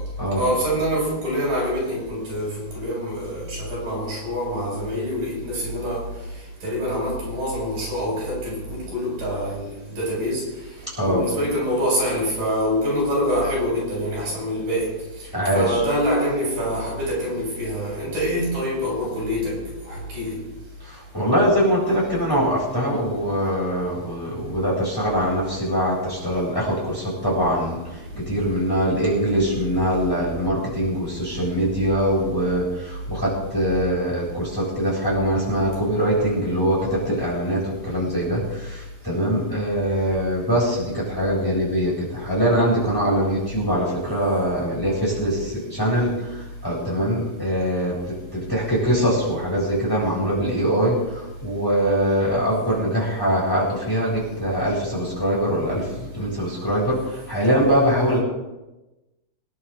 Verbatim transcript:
اه بسبب ان انا في الكليه انا عجبتني، كنت في الكليه م- شغال مع مشروع مع زمايلي، ولقيت نفسي ان انا تقريبا عملت معظم المشروع او كتبت الكود كله بتاع الداتابيز. اه بالنسبه لي كان الموضوع سهل، ف وجبنا درجه حلوه جدا يعني احسن من الباقي، عاش. فده اللي عجبني فحبيت اكمل فيها. انت ايه طيب اخبار كليتك؟ احكي لي. والله زي ما قلت لك كده انا وقفتها و... و- وبدات اشتغل على نفسي بقى، قعدت اشتغل اخد كورسات طبعا كتير، منها الانجليش، منها ال- الماركتينج والسوشيال ميديا، و- وخدت آه، كورسات كده في حاجه معينه اسمها كوبي رايتنج، اللي هو كتابه الاعلانات والكلام زي ده. تمام. آه بس دي كانت حاجه جانبيه كده. حاليا عندي قناه على اليوتيوب على فكره، اللي هي فيسلس شانل. آه تمام. آه بت- بتحكي قصص وحاجات زي كده معموله بالاي اي، واكبر نجاح حققته فيها جبت ألف سبسكرايبر ولا ألف وثلاثمية سبسكرايبر. حاليا بقى بحاول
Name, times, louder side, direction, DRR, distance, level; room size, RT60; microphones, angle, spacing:
voice 1, 0.4-6.0 6.6-10.4 11.0-14.9 15.5-19.6 19.8-20.4 28.2-28.3, equal, 70° right, -4 dB, 9.5 m, -25 dB
voice 2, 15.3-15.8 20.8-48.0 48.3-58.2, equal, 5° left, -6 dB, 7.5 m, -23 dB
27.5 x 11.0 x 3.9 m, 1.0 s
omnidirectional pair, 4.5 m